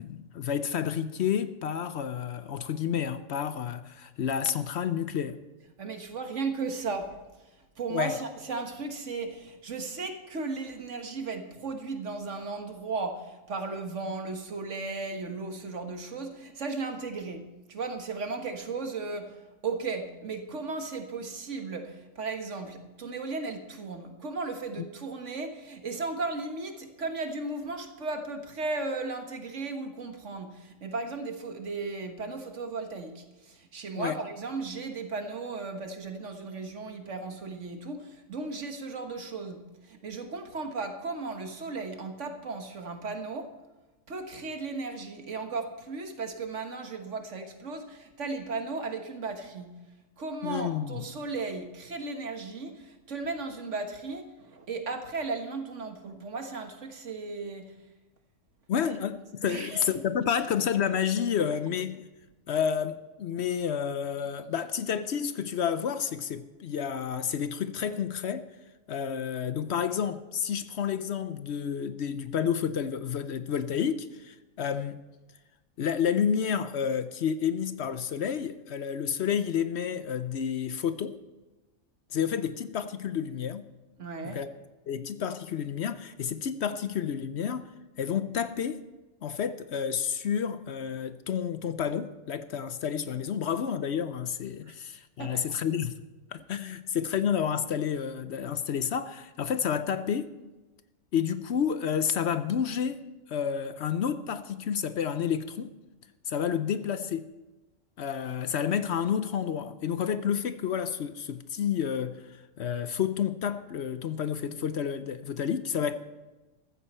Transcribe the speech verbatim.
va être fabriqué par, euh, entre guillemets, hein, par euh, la centrale nucléaire. Ouais, mais tu vois, rien que ça, pour ouais. moi, c'est un truc, c'est... Je sais que l'énergie va être produite dans un endroit par le vent, le soleil, l'eau, ce genre de choses. Ça, je l'ai intégré. Tu vois, donc c'est vraiment quelque chose... Euh, ok, mais comment c'est possible? Par exemple, ton éolienne, elle tourne. Comment le fait de tourner? Et c'est encore limite, comme il y a du mouvement, je peux à peu près euh, l'intégrer ou le comprendre. Mais par exemple, des, des panneaux photovoltaïques. Chez moi, ouais. par exemple, j'ai des panneaux, euh, parce que j'habite dans une région hyper ensoleillée et tout, donc j'ai ce genre de choses. Mais je ne comprends pas comment le soleil, en tapant sur un panneau, peut créer de l'énergie. Et encore plus, parce que maintenant, je vois que ça explose, tu as les panneaux avec une batterie. Comment mmh. ton soleil crée de l'énergie, te le met dans une batterie, et après, elle alimente ton ampoule. Pour moi, c'est un truc, c'est... Ouais, ça, ça, ça peut paraître comme ça de la magie, euh, mais... Euh, mais euh, bah, petit à petit, ce que tu vas avoir, c'est que c'est il y a c'est des trucs très concrets. Euh, donc par exemple, si je prends l'exemple de, de du panneau photovoltaïque, euh, la, la lumière euh, qui est émise par le soleil, euh, le soleil il émet euh, des photons. C'est en fait des petites particules de lumière. Ouais. Donc, euh, des petites particules de lumière, et ces petites particules de lumière, elles vont taper en fait, euh, sur euh, ton, ton panneau, là, que tu as installé sur la maison. Bravo, hein, d'ailleurs, hein, c'est euh, c'est très bien. C'est très bien d'avoir installé, euh, installé ça. Et en fait, ça va taper, et du coup, euh, ça va bouger euh, un autre particule, ça s'appelle un électron, ça va le déplacer. Euh, ça va le mettre à un autre endroit. Et donc, en fait, le fait que voilà, ce, ce petit euh, euh, photon tape euh, ton panneau photovoltaïque, ça va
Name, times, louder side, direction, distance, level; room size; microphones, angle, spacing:
voice 1, 0.0-5.4 7.9-8.2 33.9-34.2 50.4-51.0 58.7-62.1 62.5-68.5 68.9-75.0 75.8-81.2 82.1-83.6 84.2-84.5 84.9-87.7 88.0-88.8 89.2-96.0 96.3-100.3 101.1-105.7 106.3-107.3 108.0-116.0, left 8 dB, 65° left, 0.9 m, -30 dB
voice 2, 5.8-7.2 7.8-43.5 44.1-49.8 50.2-57.7 59.4-59.9 60.3-60.4 84.0-84.4 94.7-94.8 95.2-95.4, right 3 dB, 65° right, 1.8 m, -36 dB
15.0 x 13.5 x 4.4 m
omnidirectional pair, 1.3 m